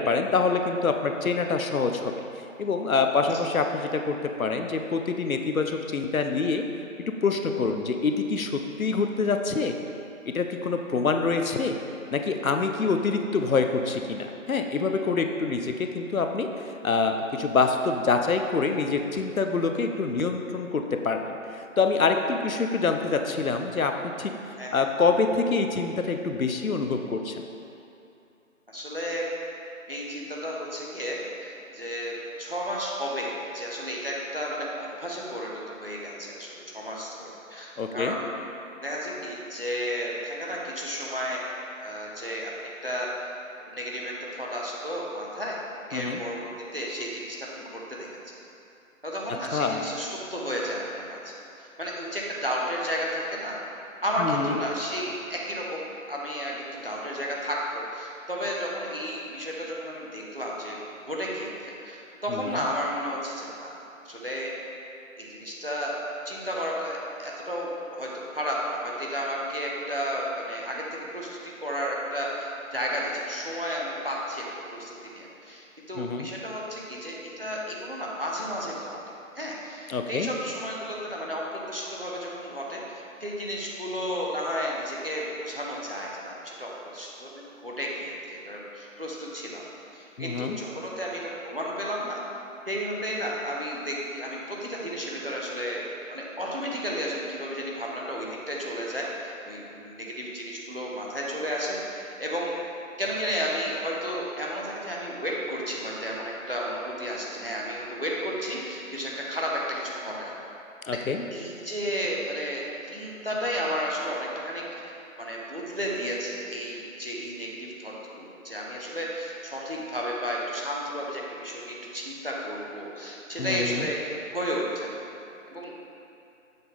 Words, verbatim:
পারেন তাহলে কিন্তু আপনার চেনাটা সহজ হবে। এবং পাশাপাশি আপনি যেটা করতে পারেন যে প্রতিটি নেতিবাচক চিন্তা নিয়ে একটু প্রশ্ন করুন যে এটি কি সত্যিই ঘটতে যাচ্ছে, এটার কি কোনো প্রমাণ রয়েছে, নাকি আমি কি অতিরিক্ত ভয় করছি কিনা। হ্যাঁ, এভাবে করে একটু নিজেকে কিন্তু আপনি কিছু বাস্তব যাচাই করে নিজের চিন্তাগুলোকে একটু নিয়ন্ত্রণ করতে পারবেন। তো আমি আরেকটি বিষয় একটু জানতে চাচ্ছিলাম যে আপনি ঠিক কবে থেকে এই চিন্তাটা একটু বেশি অনুভব করছেন? আসলে এই চিন্তাটা হচ্ছে গিয়ে যে ছয় মাস হবে যে আসলে এটা একটা মানে অভ্যাসে পরিণত হয়ে গেছে আসলে ছয় মাস ধরে। ওকে। কারণ দেখা যায় কি যে থাকে না কিছু সময় আ যে আপনি একটা নেগেটিভ একটা থট আসলো মাথায়, হুম, এর হুম। পরবর্তীতে সেই জিনিসটা আপনি ঘটতে দেখেছেন। তো তখন না আচ্ছা। সেই জিনিসটা সত্য হয়ে যায় আপনার কাছে। মানে ওই যে একটা ডাউটের জায়গা থাকে না? আমার হুম, হুম। ক্ষেত্রেও না সেই একই রকম আমি আগে একটু ডাউটের জায়গা থাকতো। তবে যখন এই বিষয়টা যখন আমি দেখলাম যে ঘটে গিয়েছে, তখন হুম, না আমার মনে হচ্ছে যে না, আসলে এই জিনিসটা চিন্তা করাটা এতটাও হয়তো খারাপ না। হয়তো এটা আমাকে একটা মানে আগের থেকে প্রস্তুতি করার একটা জায়গা দিচ্ছে। সময় আমি পাচ্ছি একটা প্রস্তুতি নেয়ার। কিন্তু হুম, হুম। বিষয়টা হচ্ছে কি যে এটা এগুলো না মাঝে, মাঝে ঘটে। হ্যাঁ? তো ওকে। এইসব সময়গুলোতে না মানে অপ্রত্যাশিতভাবে যখন ঘটে, সেই জিনিসগুলো না হয় নিজেকে বোঝানো যায় যে না বিষয়টা অপ্রত্যাশিতভাবে ঘটে গিয়েছে। এটার প্রস্তুত ছিলাম না। হুম, কিন্তু হুম। যখন হতে আমি এটা প্রমাণ পেলাম না, সেই অনুযায়ী না আমি দেখি আমি প্রতিটা জিনিসের ভিতরে আসলে মানে অটোমেটিক্যালি আসলে কিভাবে জানি ভাবনাটা ওই দিকটায় চলে যায়। ওই নেগেটিভ জিনিসগুলো মাথায় চলে আসে এবং কেন জানি আমি হয়তো এমন থাকে যে আমি ওয়েট করছি হয়তো এমন একটা অনুভূতি আসছে যে হ্যাঁ, আমি হয়তো ওয়েট করছি কিছু একটা খারাপ একটা কিছু হবে। মানে ওকে। এই যে মানে চিন্তাটাই আমার আসলে অনেকটা খানিক মানে বদলে দিয়েছে এই যে এই নেগেটিভ থট গুলো। যে আমি আসলে সঠিকভাবে বা একটু শান্তভাবে যে একটা বিষয়কে একটু চিন্তা করব, সেটাই হুম, হুম। আসলে হয়ে উঠছে না। এবং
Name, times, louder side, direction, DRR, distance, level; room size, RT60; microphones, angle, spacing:
voice 1, 0.1-2.1 2.6-6.7 7.2-9.7 10.2-11.8 12.1-24.3 24.7-27.4 37.8-38.2 45.9-46.2 49.5-49.8 54.2-54.5 62.3-62.6 76.0-76.3 79.9-80.3 90.2-90.6 110.8-111.2 123.4-123.9, left 4 dB, 80° left, 5 dB, 0.6 m, -26 dB
voice 2, 28.7-29.2 29.9-38.3 38.8-41.4 41.8-42.5 42.8-43.3 43.7-45.6 45.9-48.3 49.0-53.6 54.0-55.8 56.1-60.8 61.1-63.8 64.0-64.5 65.2-66.0 66.2-70.8 71.1-74.4 74.7-79.0 79.3-87.3 87.6-89.6 89.9-92.2 92.7-95.8 96.1-102.5 103.0-110.3 110.9-111.0 111.3-124.9 125.5-125.7, equal, 45° right, -4 dB, 0.7 m, -33 dB
6.8 x 3.5 x 3.9 m, 2.7 s
figure-of-eight pair, 175°, 42 cm